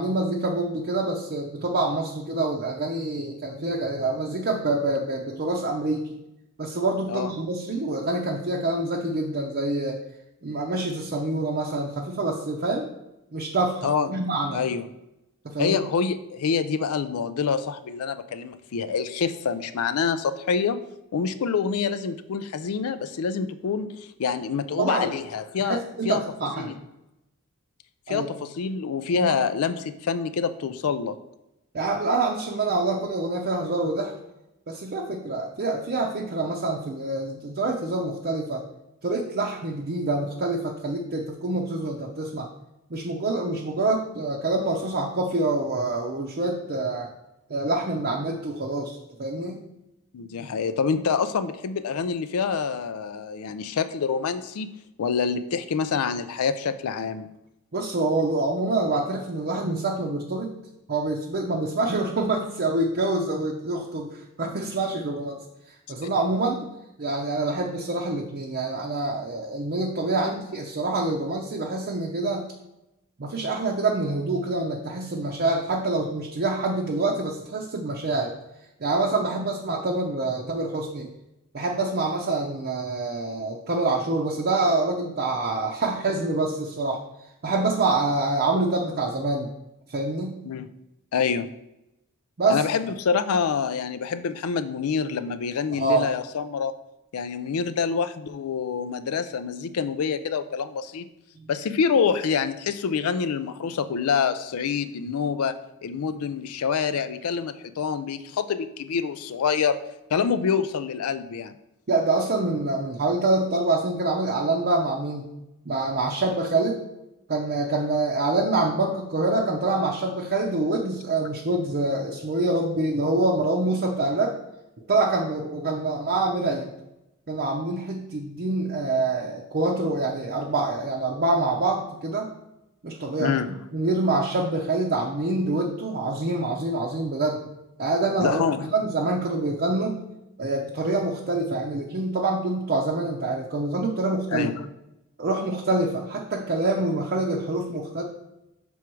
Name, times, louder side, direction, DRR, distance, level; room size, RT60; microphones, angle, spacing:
voice 1, 0.0-6.0 6.6-10.0 10.4-12.9 13.3-14.6 15.4-15.8 24.8-25.1 25.6-26.7 28.1-28.3 29.1-29.3 31.7-34.1 34.7-38.6 39.0-42.5 42.9-47.1 47.5-49.6 57.7-60.5 60.9-65.4 65.9-66.6 67.0-72.5 73.2-78.4 78.8-81.1 81.5-87.0 87.4-89.5 89.9-90.4 92.4-92.6 95.8-96.1 101.4-101.5 111.9-115.3 115.6-116.8 117.3-124.4 124.9-126.7 127.3-132.3 132.8-137.4 137.8-138.4 138.7-140.0 140.4-144.5 145.2-148.0, right 2 dB, 45° right, -1 dB, 0.6 m, -26 dB
voice 2, 14.5-14.9 15.6-20.8 21.1-23.9 24.2-26.2 26.6-26.8 28.1-31.2 50.1-54.7 55.0-57.3 90.4-90.7 91.1-91.5 92.5-96.7 97.1-101.1 101.5-105.5 105.8-109.8 110.1-111.5 133.2-133.5 138.2-138.7 144.3-144.5, left 6 dB, 85° left, 12 dB, 0.4 m, -26 dB
6.2 x 3.4 x 4.5 m, 0.90 s
head